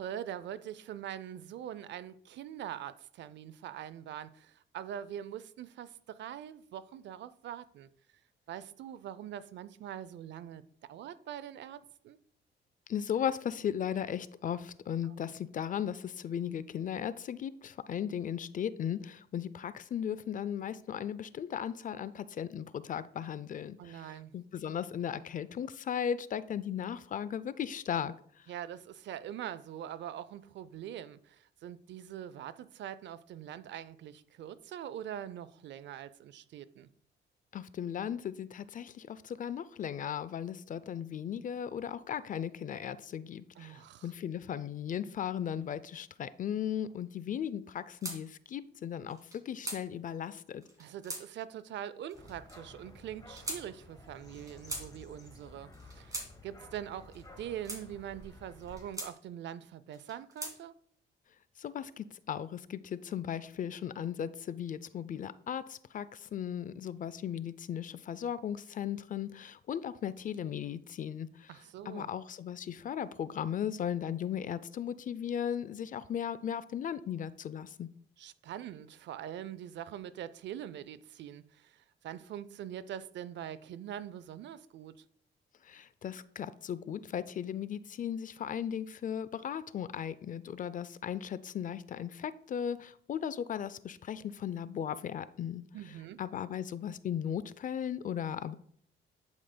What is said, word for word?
Äh, Da wollte ich für meinen Sohn einen Kinderarzttermin vereinbaren, aber wir mussten fast drei Wochen darauf warten. Weißt du, warum das manchmal so lange dauert bei den Ärzten? Sowas passiert leider echt oft und das liegt daran, dass es zu wenige Kinderärzte gibt, vor allen Dingen in Städten, und die Praxen dürfen dann meist nur eine bestimmte Anzahl an Patienten pro Tag behandeln. Oh nein. Und besonders in der Erkältungszeit steigt dann die Nachfrage wirklich stark. Ja, das ist ja immer so, aber auch ein Problem. Sind diese Wartezeiten auf dem Land eigentlich kürzer oder noch länger als in Städten? Auf dem Land sind sie tatsächlich oft sogar noch länger, weil es dort dann wenige oder auch gar keine Kinderärzte gibt. Und Ach, viele Familien fahren dann weite Strecken und die wenigen Praxen, die es gibt, sind dann auch wirklich schnell überlastet. also das ist ja total unpraktisch und klingt schwierig für Familien, so wie unsere. Gibt's denn auch Ideen, wie man die Versorgung auf dem Land verbessern könnte? Sowas gibt's auch. Es gibt hier zum Beispiel schon Ansätze wie jetzt mobile Arztpraxen, sowas wie medizinische Versorgungszentren und auch mehr Telemedizin. Ach Aber so. auch sowas wie Förderprogramme sollen dann junge Ärzte motivieren, sich auch mehr und mehr auf dem Land niederzulassen. Spannend, vor allem die Sache mit der Telemedizin. Wann funktioniert das denn bei Kindern besonders gut? Das klappt so gut, weil Telemedizin sich vor allen Dingen für Beratung eignet oder das Einschätzen leichter Infekte oder sogar das Besprechen von Laborwerten. Mhm. Aber bei sowas wie Notfällen oder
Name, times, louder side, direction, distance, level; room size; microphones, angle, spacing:
voice 1, 0.0-7.9 8.5-10.6 10.9-12.2 15.0-15.1 23.8-24.3 28.5-36.9 43.6-44.1 50.8-60.7 71.5-72.1 78.2-85.0 95.7-96.2, right 10 dB, 65° right, 0.4 m, -43 dB
voice 2, 12.9-28.5 37.5-49.2 49.5-50.6 61.6-77.9 85.6-95.6 96.2-98.5, left 9 dB, 45° left, 0.4 m, -37 dB
sound 1, 48.0-48.2 49.1-49.8 50.6-51.2 52.1-52.6 53.3-53.6 54.3-54.9 55.7-56.3 57.1-57.8 58.6-59.1 59.9-60.6, right 1 dB, 15° right, 2.3 m, -41 dB
sound 2, 52.1-58.9, left 1 dB, 20° left, 1.3 m, -53 dB
11.0 x 5.1 x 2.2 m
cardioid pair, 90°, 20 cm